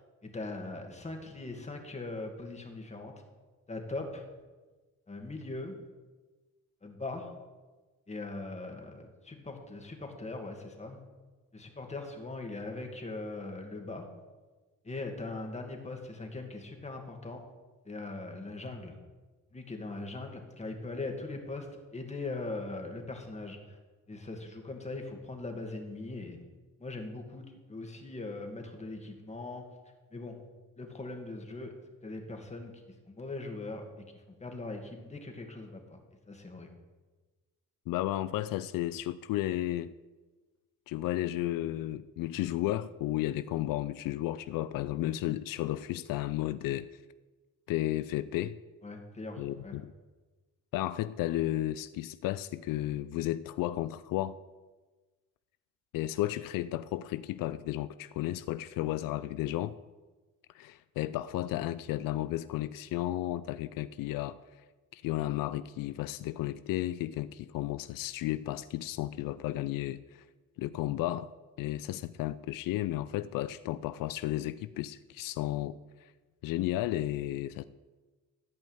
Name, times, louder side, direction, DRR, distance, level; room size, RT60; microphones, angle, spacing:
voice 1, 0.2-3.1 3.7-4.2 5.1-5.8 6.8-7.3 8.1-11.0 11.5-14.1 14.8-17.4 17.9-18.9 19.5-23.8 24.1-26.4 26.8-29.6 30.1-30.4 30.8-31.7 32.0-36.0 36.3-36.7 48.8-49.8, left 2 dB, 20° left, 3 dB, 2.2 m, -40 dB
voice 2, 37.9-39.9 40.9-46.9 47.7-48.6 49.4-49.9 50.7-54.4 55.9-59.7 60.5-64.4 64.9-70.2 70.6-71.3 71.6-75.8 76.4-77.6, left 14 dB, 85° left, 15 dB, 0.5 m, -33 dB
13.5 x 5.4 x 9.1 m, 1.3 s
cardioid pair, 105°, 33 cm